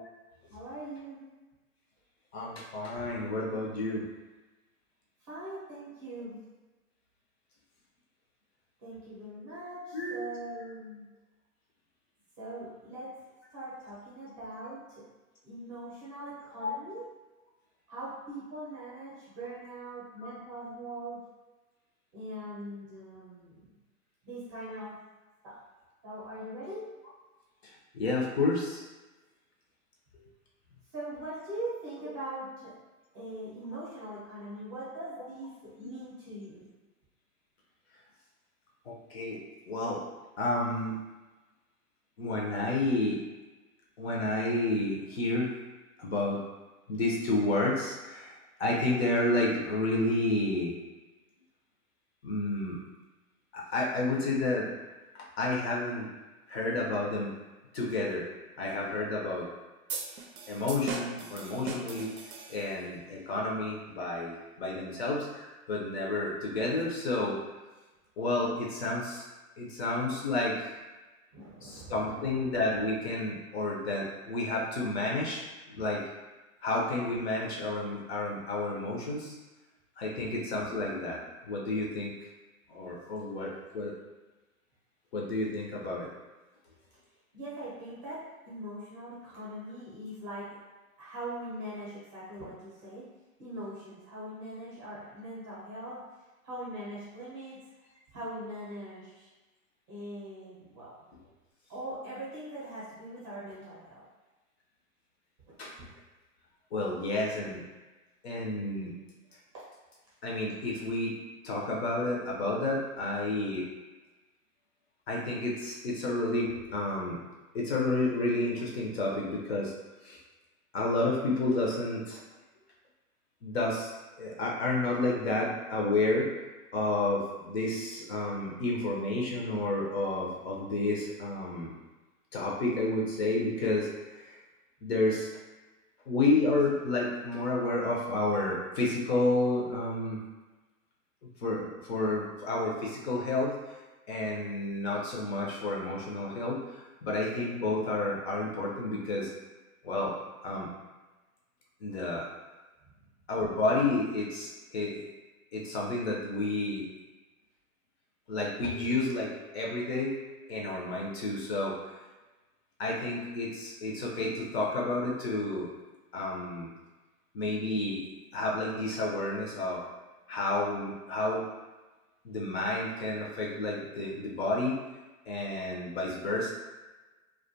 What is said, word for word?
How are you? I'm fine. What about you? Fine, thank you. Thank you very much. So, so let's start talking about emotional economy, how people manage burnout, mental health, and um, this kind of stuff. So, are you ready? Yeah, of course. So, what do you think about uh, emotional economy? What does this mean to you? Okay. Well, um, when I when I hear about these two words, I think they're like really. Mm, I I would say that I haven't heard about them together. I have heard about emotion or emotionally and economy by by themselves, but never together. So well, it sounds it sounds like something that we can or that we have to manage. Like how can we manage our our our emotions? I think it sounds like that. What do you think, or or what what what do you think about it? Yes, I think that emotional economy is like how we manage exactly what you said, emotions, how we manage our mental health, how we manage limits, how we manage, uh, well, all everything that has to do with our mental health. Well, yes, and and I mean, if we talk about it about that, I I think it's it's a really um it's a really really interesting topic because a lot of people doesn't does are are not like that aware of this um, information or of of this um, topic. I would say because there's we are like more aware of our physical um, for for our physical health and not so much for emotional health. But I think both are are important because well um, the our body it's it, it's something that we like we use like every day in our mind too. So I think it's it's okay to talk about it to um maybe have like this awareness of how how the mind can affect like the, the body and vice versa.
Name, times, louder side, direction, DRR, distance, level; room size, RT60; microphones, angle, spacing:
voice 1, 0.5-1.2 5.2-6.4 8.8-11.0 12.4-13.2 13.5-15.1 15.4-17.1 17.9-21.2 22.1-23.7 24.2-25.0 25.4-25.6 26.0-26.8 30.9-32.8 33.1-36.7 71.3-72.4 80.1-80.3 87.3-90.6 91.0-93.1 93.4-96.0 96.4-97.6 98.1-99.3 99.9-101.0 101.7-104.0 105.6-105.7 106.9-107.1 109.5-109.6, right 1 dB, 20° right, -8 dB, 0.6 m, -41 dB
voice 2, 2.3-4.0 9.9-10.3 16.6-16.8 27.9-28.8 38.9-39.4 39.7-40.0 40.4-41.0 42.2-43.2 44.0-45.5 46.0-46.4 46.9-48.3 48.6-50.7 52.2-52.8 53.5-54.7 55.4-56.1 56.5-57.3 57.7-58.3 58.6-59.5 60.5-62.1 62.5-67.4 68.2-69.2 69.6-70.7 71.6-75.4 75.7-76.0 76.6-79.3 80.0-81.2 81.5-82.1 82.7-83.9 85.1-86.1 105.6-105.7 106.7-107.6 108.2-108.9 110.2-111.1 111.4-113.6 115.1-117.2 117.5-119.7 120.0-120.2 120.7-122.2 123.4-123.9 124.2-126.3 126.7-131.8 132.3-133.9 134.2-134.4 134.8-135.3 136.1-140.2 141.4-143.5 144.1-146.6 147.0-149.3 149.8-150.1 150.4-150.7 151.8-152.3 153.3-155.1 155.5-156.9 158.3-160.2 160.5-161.8 162.8-165.7 166.1-166.7 167.3-168.0 168.3-169.8 170.3-171.4 172.2-174.8 175.3-176.5, left 2 dB, 50° left, -3 dB, 0.6 m, -30 dB
sound 1, 59.9-63.0, right 4 dB, 80° right, 0.6 m, -39 dB
2.3 x 2.2 x 2.5 m, 1.2 s
hypercardioid pair, 140°, 43 cm